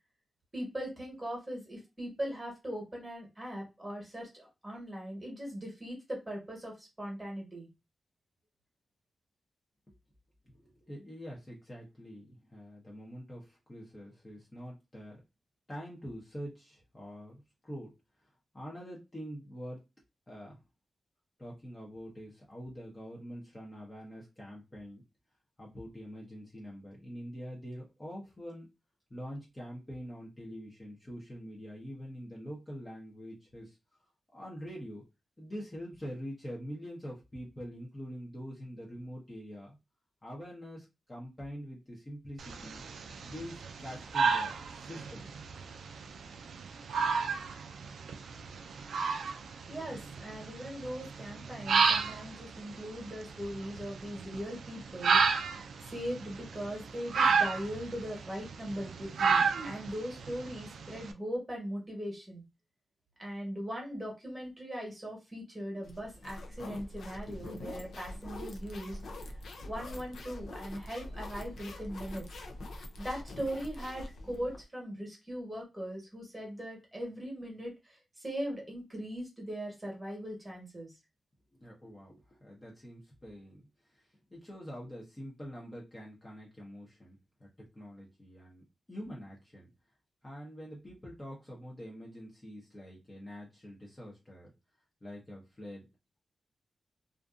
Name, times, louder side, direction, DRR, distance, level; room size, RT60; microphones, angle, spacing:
voice 1, 0.5-7.7 49.7-55.5 55.8-62.4 63.2-69.0 69.6-72.4 73.0-80.9, equal, 15° right, -1 dB, 1.2 m, -40 dB
voice 2, 10.5-15.2 15.7-17.9 18.2-19.8 20.3-20.6 21.4-25.0 25.6-28.7 29.1-33.8 34.3-35.0 35.4-39.8 40.2-42.8 43.2-45.3 81.6-83.6 83.9-89.7 90.2-94.5 95.0-95.9, equal, 20° left, -4 dB, 0.8 m, -45 dB
vixen calling, 42.4-61.1, right 5 dB, 85° right, 0.3 m, -32 dB
sound 1, 65.8-74.6, left 1 dB, 70° left, 0.5 m, -44 dB
2.5 x 2.5 x 2.4 m, 0.25 s
wide cardioid pair, 140°, 0 cm